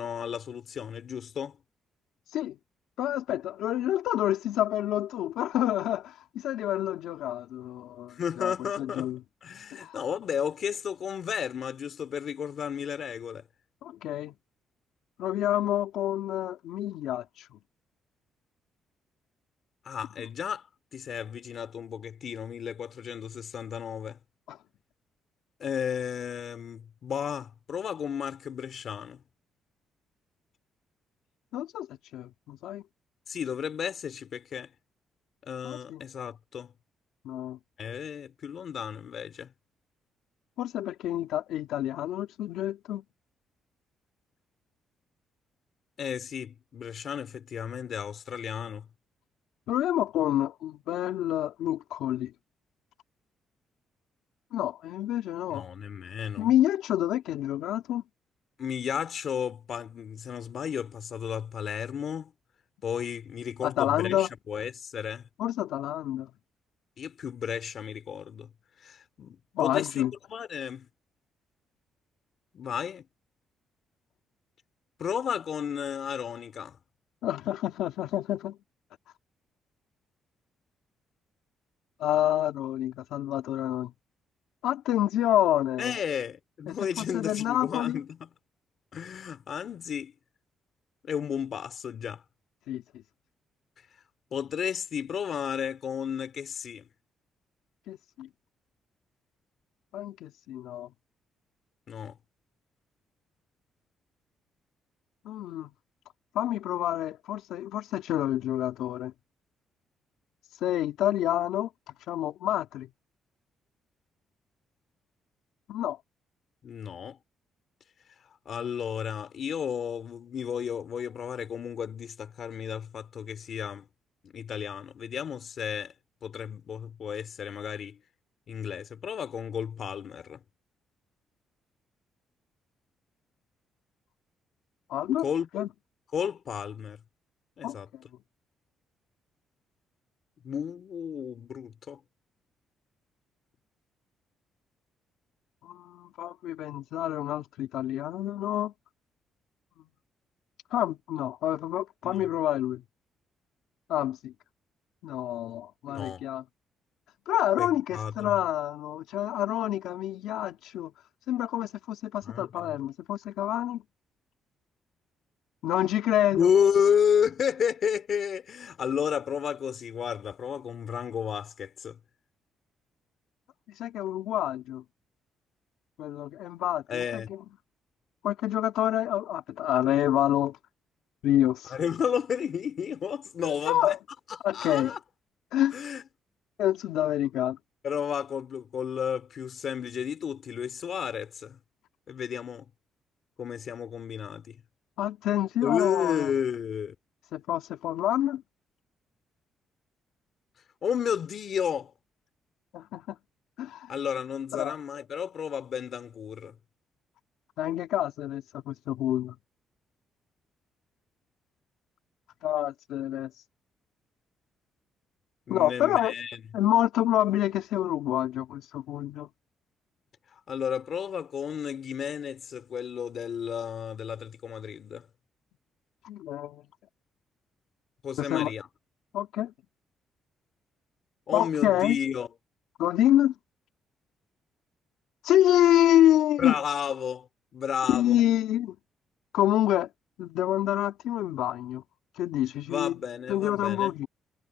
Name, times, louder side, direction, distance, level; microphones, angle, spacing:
voice 1, 0.0-1.5 8.1-9.1 9.4-13.4 19.8-20.6 20.9-24.2 25.6-29.2 33.3-34.7 35.4-36.7 37.8-39.5 46.0-48.9 55.5-56.5 58.6-62.3 62.8-65.2 67.0-68.5 68.8-69.9 70.3-70.9 72.5-73.0 75.0-76.8 85.8-88.1 88.9-90.1 91.0-92.2 94.3-96.9 101.9-102.1 116.6-117.2 118.5-123.8 124.2-125.9 126.2-128.0 128.5-130.4 135.2-135.5 136.1-137.0 137.6-137.9 140.4-142.0 152.0-152.2 155.9-156.2 157.6-157.7 157.9-158.3 162.3-162.7 166.3-172.0 176.9-177.3 181.7-183.9 184.5-185.0 185.7-186.0 187.8-191.6 192.1-192.6 193.4-194.6 195.6-196.9 200.8-201.9 203.9-206.5 215.5-216.4 220.5-225.1 228.0-228.7 231.3-232.3 236.4-237.3 237.5-238.2 242.7-243.9, left 8 dB, 60° left, 2.8 m, -32 dB
voice 2, 3.0-9.2 9.7-10.0 13.8-14.3 15.2-17.6 24.5-24.6 31.5-32.8 35.6-36.0 37.2-37.6 40.6-43.0 49.7-52.3 54.5-55.6 56.4-58.0 63.6-64.3 65.4-66.3 69.5-70.1 77.2-78.6 82.0-83.9 84.6-85.9 86.7-88.0 92.7-92.8 97.9-98.3 99.9-100.9 105.2-105.7 106.3-109.1 110.6-111.7 112.1-112.9 115.7-116.0 134.9-135.3 135.5-135.7 137.6-138.0 145.6-148.7 150.7-152.8 153.9-154.3 155.0-156.4 157.3-160.9 161.3-163.8 165.6-166.5 173.7-174.8 176.0-177.4 178.2-180.6 181.2-181.8 183.4-184.0 184.4-184.9 185.5-185.8 186.6-187.6 195.0-196.3 197.3-198.4 202.7-203.1 203.6-203.9 204.5-204.7 207.6-209.3 212.4-213.3 215.5-216.1 216.5-219.3 226.0-226.7 228.2-228.5 229.1-229.5 231.3-232.0 232.8-233.3 235.2-236.6 237.9-238.7 239.3-239.9 240.2-241.8 242.2-243.0 243.3-244.1, left 12 dB, 85° left, 3.2 m, -27 dB
cardioid pair, 90°, 0 cm